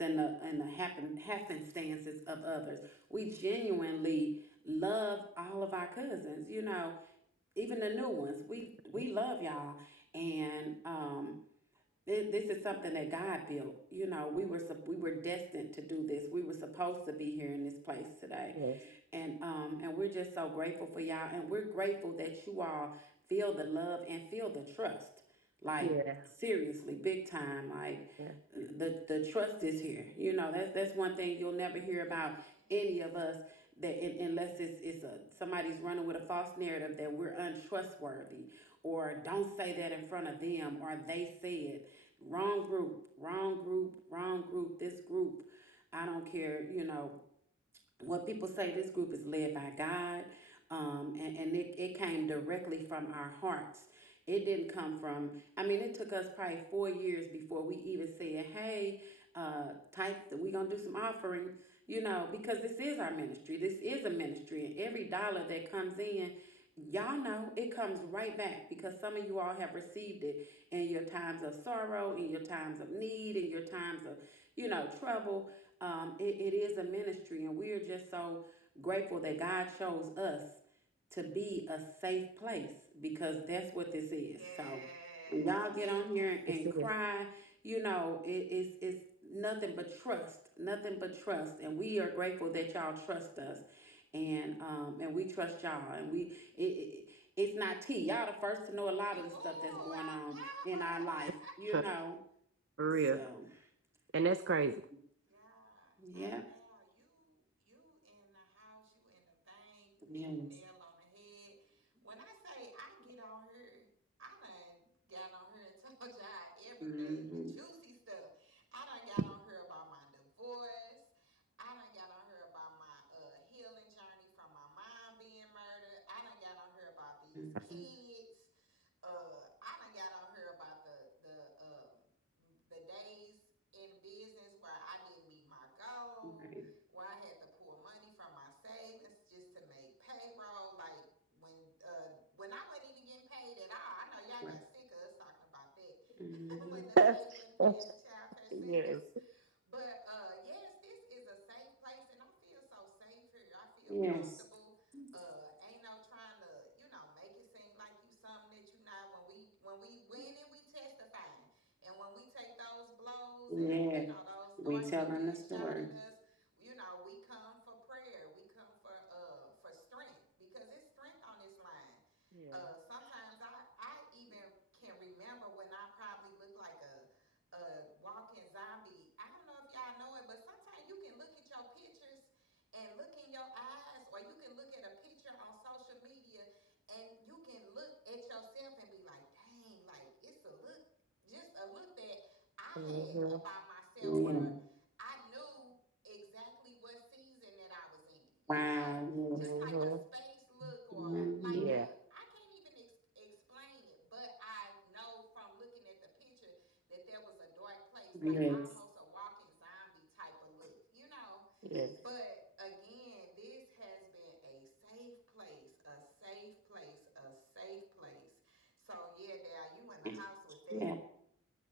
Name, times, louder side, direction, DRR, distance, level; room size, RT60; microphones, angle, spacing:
voice 1, 0.0-7.1 7.6-11.4 12.1-25.1 25.6-25.9 26.4-47.2 48.0-61.5 61.9-78.4 78.8-80.4 81.1-84.8 85.3-89.0 89.2-100.4 100.6-101.3 101.6-102.2 103.1-103.5 106.0-106.4 110.1-110.5 116.8-117.5 127.3-127.9 136.5-136.6 144.4-144.5 146.2-146.8 153.9-154.4 154.9-155.1 163.5-164.0 164.6-165.9 194.0-194.5 198.5-199.4 200.9-201.7 208.2-208.6 211.7-211.9 220.7-220.9, right 1 dB, 15° right, 2 dB, 2.5 m, -39 dB
voice 2, 25.8-26.2 28.2-28.4 86.7-86.9 101.7-101.8 102.8-103.2 104.1-104.8 147.0-147.9 148.5-149.0 172.3-172.5 192.8-193.4 199.3-200.0 201.5-201.9 211.7-211.9, right 4 dB, 60° right, 12 dB, 0.6 m, -33 dB
voice 3, 32.1-32.5 84.4-86.1 99.1-101.5 105.2-113.9 114.2-132.1 132.4-133.4 133.7-141.0 141.3-149.0 149.2-154.3 154.5-190.8 191.2-194.5 195.0-195.8 196.0-199.0 199.3-202.9 203.2-221.0, right 2 dB, 80° right, 3 dB, 5.4 m, -52 dB
21.5 x 8.9 x 5.8 m, 0.65 s
head